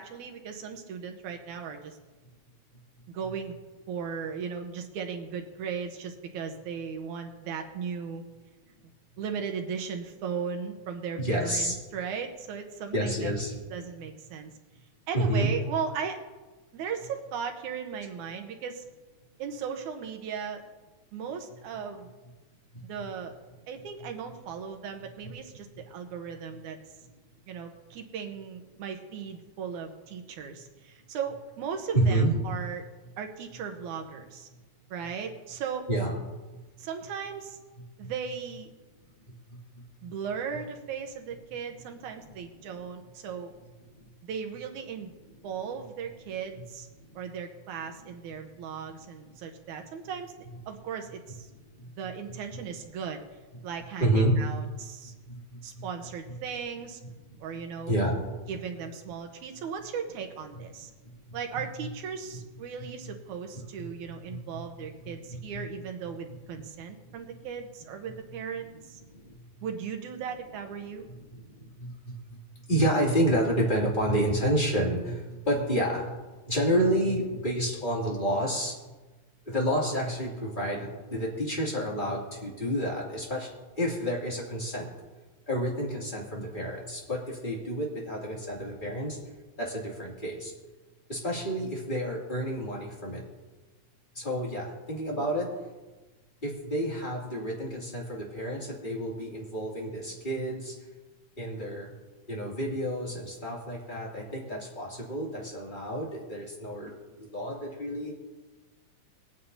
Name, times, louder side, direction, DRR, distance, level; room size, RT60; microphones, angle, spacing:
voice 1, 0.0-2.0 3.1-3.6 3.9-8.2 9.2-13.3 13.7-14.5 15.1-16.2 16.7-18.9 19.4-20.6 21.1-22.1 22.8-23.3 23.7-26.8 27.5-32.9 33.2-34.5 34.9-35.9 36.8-37.6 38.0-38.7 40.0-43.5 44.2-45.1 45.4-46.9 47.2-50.3 50.7-51.5 52.0-53.2 53.6-55.1 55.6-57.0 57.4-57.9 58.5-60.9 61.3-69.0 69.6-71.1 95.2-95.3, right 6 dB, 85° right, 5 dB, 2.5 m, -37 dB
voice 2, 11.2-11.8 12.9-13.6 15.1-15.5 22.7-22.8 31.9-32.6 35.9-36.1 36.5-36.6 38.0-38.1 39.5-40.1 47.0-47.1 51.8-51.9 52.3-52.4 54.0-55.9 57.9-58.4 61.0-61.4 63.8-65.6 69.1-69.4 71.3-78.7 79.4-83.5 83.8-84.9 85.5-89.2 89.6-90.5 91.1-93.2 94.1-95.5 96.4-100.7 101.4-101.9 102.3-106.9 107.2-108.1, right 1 dB, 15° left, -4 dB, 2.4 m, -30 dB
21.5 x 9.3 x 2.7 m, 1.2 s
omnidirectional pair, 3.4 m